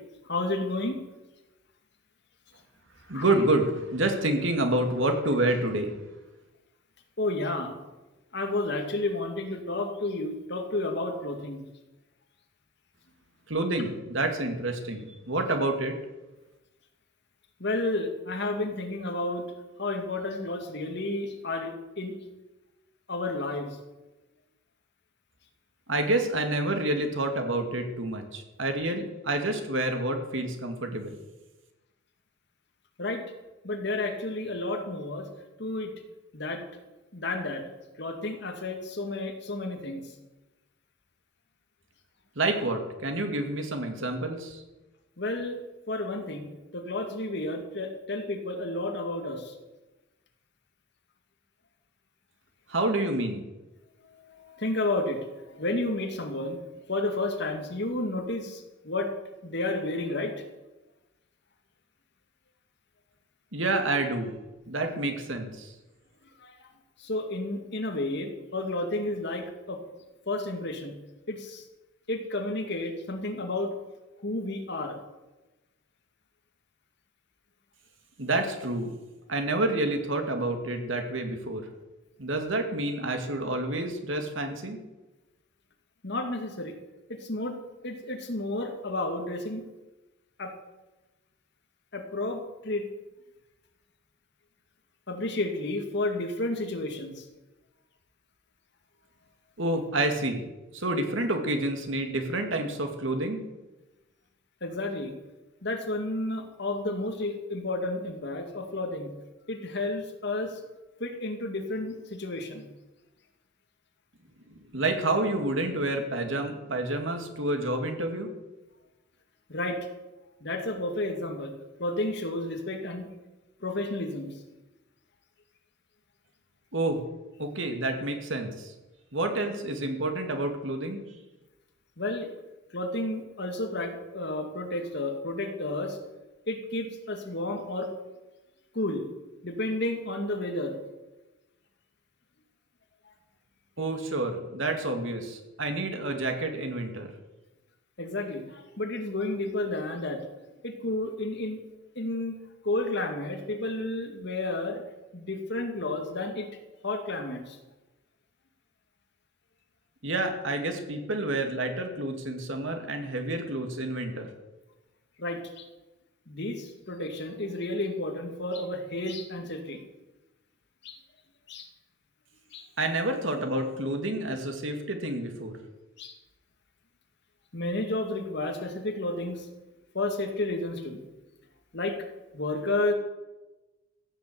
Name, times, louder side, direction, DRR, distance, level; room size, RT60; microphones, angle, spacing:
voice 1, 0.2-1.0 3.1-3.3 7.2-7.7 8.3-11.6 17.6-19.5 19.8-21.7 22.0-22.1 23.1-23.8 33.0-33.2 33.6-35.3 35.6-35.9 36.3-36.6 37.1-37.6 38.0-40.0 45.2-45.6 45.9-49.5 54.1-56.6 56.9-59.1 59.4-60.3 66.4-66.7 67.0-69.8 70.3-71.0 71.3-71.6 72.1-73.7 74.2-75.0 86.0-86.7 87.2-87.6 87.8-89.6 90.4-90.5 91.9-92.9 95.1-97.3 104.6-105.1 105.6-109.1 109.5-110.6 111.0-112.7 119.5-119.8 120.4-121.5 121.8-123.1 123.6-124.3 132.0-132.3 132.7-136.0 136.5-137.9 138.7-139.1 139.4-140.8 148.0-150.2 150.6-151.6 152.0-154.8 155.1-156.5 156.8-157.6 165.2-165.7 166.3-169.8 170.8-171.0 171.5-171.7 172.5-172.7 176.0-176.1 177.5-179.5 179.9-181.0 181.7-182.0 182.3-182.9, left 2 dB, 60° left, 4 dB, 2.3 m, -31 dB
voice 2, 3.1-6.0 13.5-15.9 25.9-31.2 42.4-44.6 52.7-53.4 63.5-64.3 64.7-65.7 78.2-78.9 79.3-81.6 82.2-84.8 99.6-103.4 114.5-118.3 126.7-127.0 127.4-128.7 129.1-131.0 143.8-147.1 160.0-164.3 172.8-175.5, right 2 dB, 80° right, 5 dB, 2.3 m, -29 dB
15.5 x 7.8 x 8.2 m, 1.1 s
head